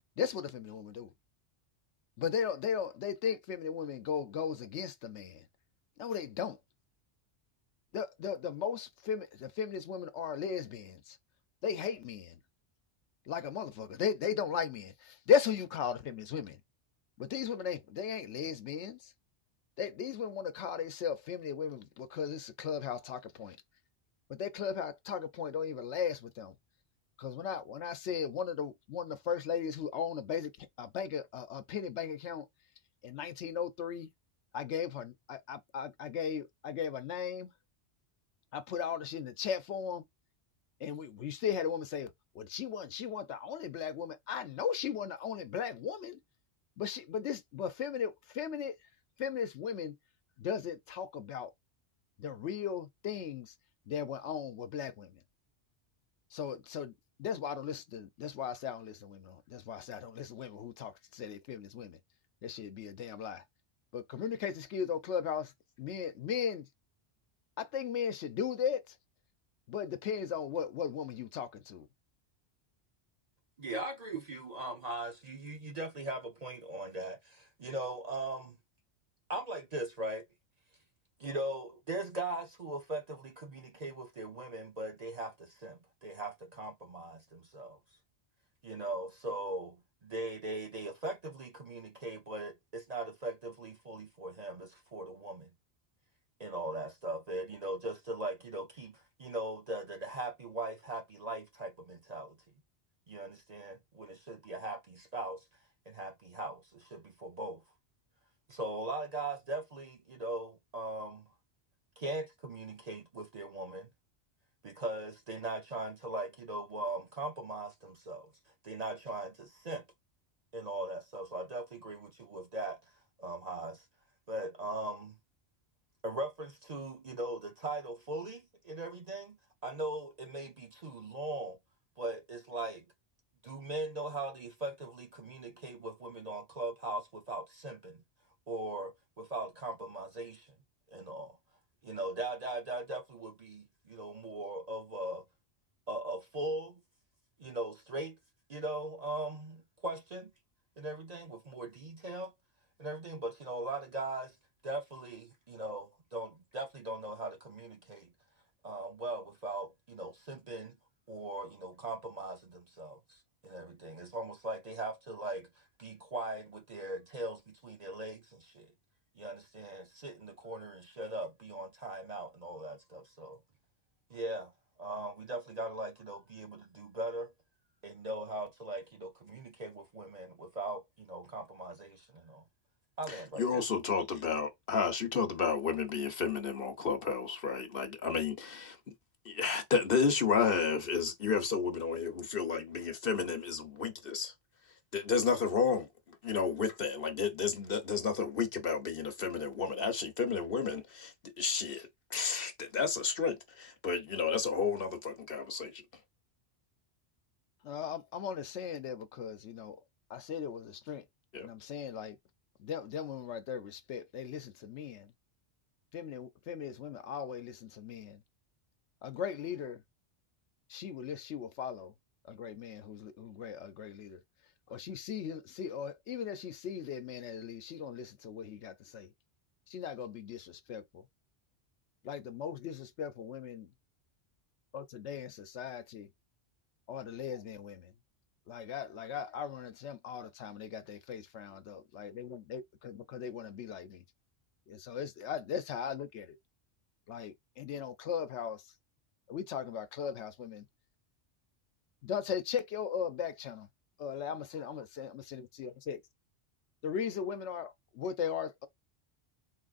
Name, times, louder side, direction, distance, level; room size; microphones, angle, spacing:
voice 1, 0.2-1.1 2.2-5.5 6.0-6.6 7.9-11.2 11.6-12.4 13.3-16.6 17.2-19.1 19.8-23.6 24.3-26.5 27.2-32.5 33.0-34.1 34.5-37.5 38.5-40.0 40.8-46.2 46.8-48.8 49.2-50.0 50.4-51.5 52.2-53.5 53.9-55.2 56.3-56.9 57.2-62.0 62.4-63.4 63.9-65.5 65.8-66.7 67.6-69.0 69.7-71.9 207.6-209.8 210.1-211.0 211.4-212.2 212.6-215.1 215.9-218.2 219.0-219.8 220.7-221.9 222.2-224.2 224.7-229.1 229.7-231.1 232.0-233.7 234.7-236.1 236.9-237.9 238.5-244.0 244.7-246.4 247.1-248.6 249.3-250.7 252.0-253.7 254.0-256.0 256.8-258.7, left 8 dB, 80° left, 0.9 m, -37 dB
voice 2, 73.6-78.6 79.3-80.2 81.2-87.8 88.6-95.5 96.4-102.4 103.1-105.4 105.9-107.6 108.5-111.3 112.0-113.9 114.6-118.3 118.6-119.9 120.5-122.8 123.2-123.8 124.3-125.2 126.0-129.4 129.6-131.6 132.0-132.9 133.4-138.0 138.5-140.5 140.9-141.4 141.8-145.3 145.9-146.8 147.4-148.2 148.5-150.3 150.8-152.3 152.8-154.4 154.6-158.1 158.6-160.8 161.1-168.7 169.1-173.4 174.1-174.5 174.8-177.3 177.8-182.4 183.0-183.6, right 2 dB, 40° right, 0.7 m, -40 dB
voice 3, 183.4-188.8 189.3-194.3 194.9-195.9 196.2-201.1 201.4-205.7 211.3-211.5, left 6 dB, 55° left, 1.1 m, -31 dB
4.0 x 3.7 x 2.4 m
omnidirectional pair, 1.2 m